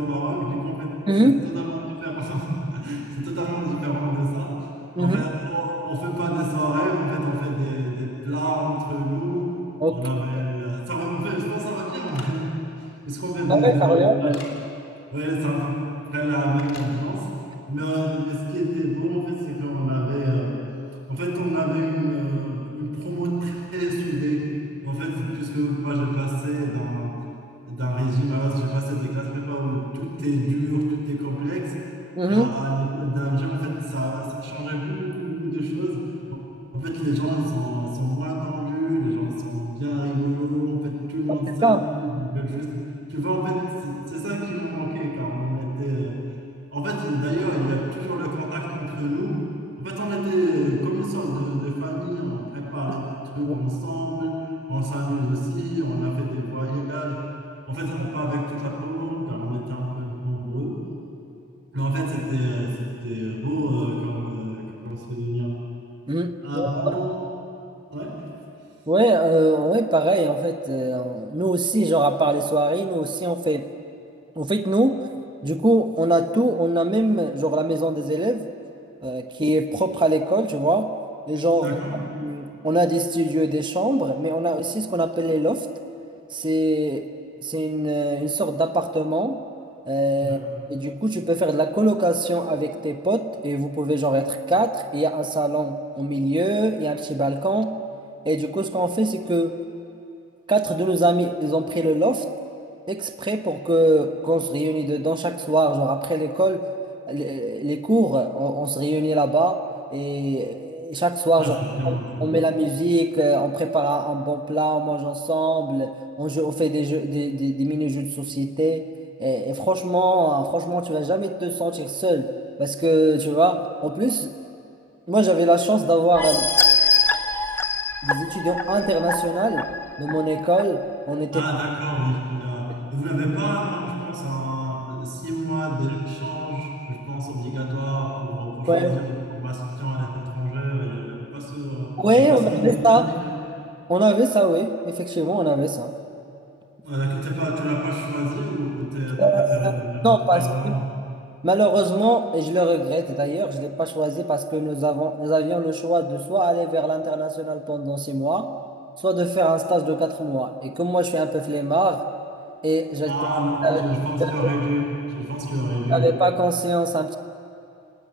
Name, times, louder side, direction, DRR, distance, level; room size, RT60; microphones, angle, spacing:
voice 1, 0.0-0.9 1.2-4.6 5.0-9.5 9.9-12.5 12.8-14.3 15.1-15.8 16.1-17.3 17.7-20.6 21.1-24.5 24.8-27.2 27.6-31.7 32.3-36.4 36.7-42.7 43.1-46.2 46.7-49.4 49.8-53.1 53.3-57.2 57.7-60.8 61.7-65.6 66.4-67.2 67.9-68.2 81.5-82.0 90.2-90.5 111.4-112.4 131.3-143.3 146.8-151.0 163.1-166.1, right 1 dB, 60° right, -1 dB, 4.8 m, -27 dB
voice 2, 1.1-1.4 5.0-5.2 9.8-10.3 13.5-14.6 32.2-32.5 41.6-41.8 53.5-53.6 66.1-66.7 68.9-73.7 74.4-75.1 75.4-78.5 79.0-80.9 81.3-81.8 82.1-85.7 86.3-87.1 87.4-89.4 89.9-97.8 98.2-99.6 100.5-102.2 102.9-106.7 107.1-109.6 109.9-111.6 111.8-115.9 116.2-118.8 119.2-122.3 122.6-124.4 125.1-126.5 128.0-129.7 130.0-131.5 138.7-139.0 142.0-143.1 143.9-146.0 149.2-149.7 150.0-150.7 151.4-158.5 159.0-162.0 162.6-163.1 163.6-163.8 164.2-164.5 165.9-167.2, right 1 dB, 25° right, 7 dB, 1.0 m, -22 dB
phone pickup hangup, 12.1-12.3 14.3-14.5 16.6-16.9, left 4 dB, 75° left, 3.6 m, -40 dB
sound 1, 126.1-130.6 131.1-131.2 131.6-131.7, left 4 dB, 10° left, 0.7 m, -22 dB
29.0 x 19.0 x 9.2 m, 2.6 s
head